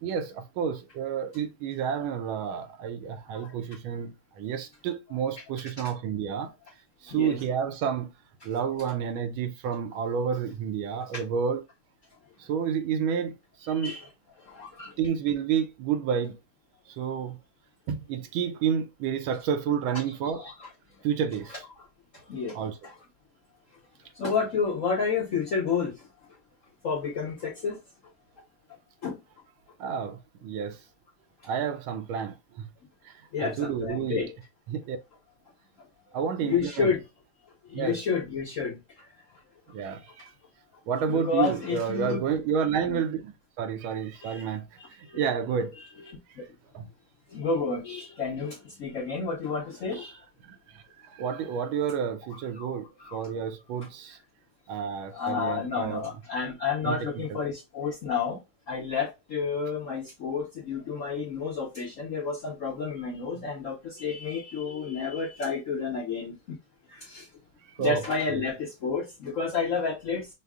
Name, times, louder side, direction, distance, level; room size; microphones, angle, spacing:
voice 1, 0.0-6.5 7.0-8.1 8.4-11.6 12.4-13.9 15.0-16.4 16.9-17.4 17.9-20.5 21.0-21.6 22.5-22.8 29.8-30.8 31.4-32.7 33.0-34.3 34.7-35.0 36.1-36.9 37.7-38.0 39.7-40.3 40.9-45.8 46.3-46.4 46.7-46.9 50.4-54.2 54.7-56.1 56.8-57.4 63.3-63.4 67.6-68.0 68.3-68.4, right 7 dB, 85° right, 1.5 m, -30 dB
voice 2, 14.4-15.0 19.9-20.0 20.4-20.7 22.3-22.9 24.2-26.1 26.8-27.8 29.0-29.2 33.3-34.3 36.4-37.0 37.6-39.1 40.0-40.2 41.1-42.2 42.8-43.0 44.2-44.5 45.1-45.2 46.4-46.5 47.3-50.2 52.6-52.7 53.0-53.2 53.8-53.9 55.1-58.4 58.7-66.6 66.9-67.3 67.8-70.3, left 5 dB, 60° left, 0.8 m, -30 dB
5.4 x 2.0 x 3.5 m
omnidirectional pair, 2.2 m